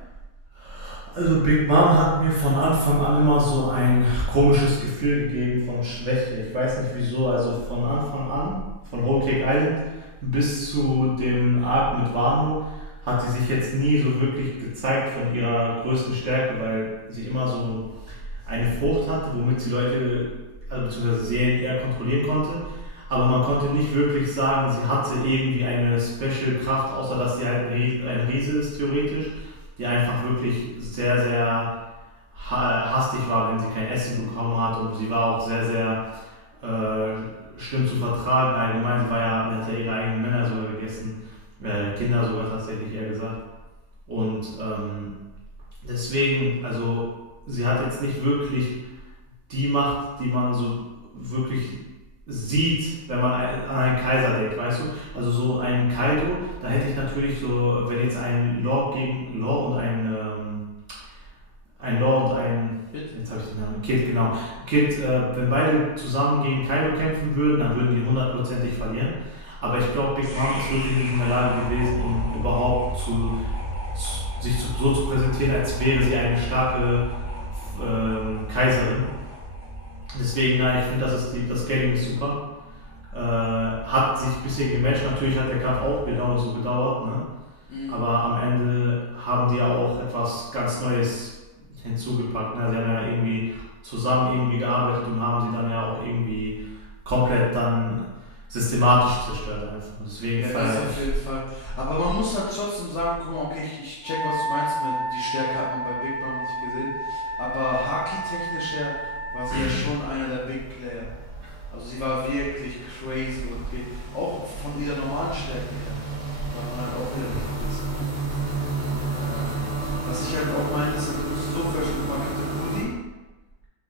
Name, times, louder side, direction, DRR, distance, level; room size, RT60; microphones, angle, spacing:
voice 1, 0.5-20.3 20.7-31.8 32.3-36.3 36.6-43.4 44.1-45.2 45.8-47.1 47.5-48.9 49.5-50.8 51.1-51.8 52.3-61.1 61.8-62.8 63.1-73.6 73.9-77.2 77.5-79.1 80.1-82.4 83.1-87.3 87.9-91.3 91.8-98.1 98.5-101.0 109.5-109.9 111.4-111.5, left 1 dB, 60° right, -6 dB, 1.0 m, -24 dB
sound 1, 70.2-86.4, equal, 30° left, 0.8 m, -33 dB
voice 2, 87.7-88.0 100.1-111.1 111.7-116.0 116.5-118.0 119.2-122.9, left 2 dB, 65° left, -7 dB, 0.7 m, -30 dB
Wind instrument woodwind instrument, 104.0-109.6, right 1 dB, 85° left, 0.4 m, -30 dB
sound 2, 105.8-106.3 106.6-122.8, right 3 dB, 85° right, 1.5 m, -32 dB
4.5 x 2.3 x 2.3 m, 1.1 s
omnidirectional pair, 1.8 m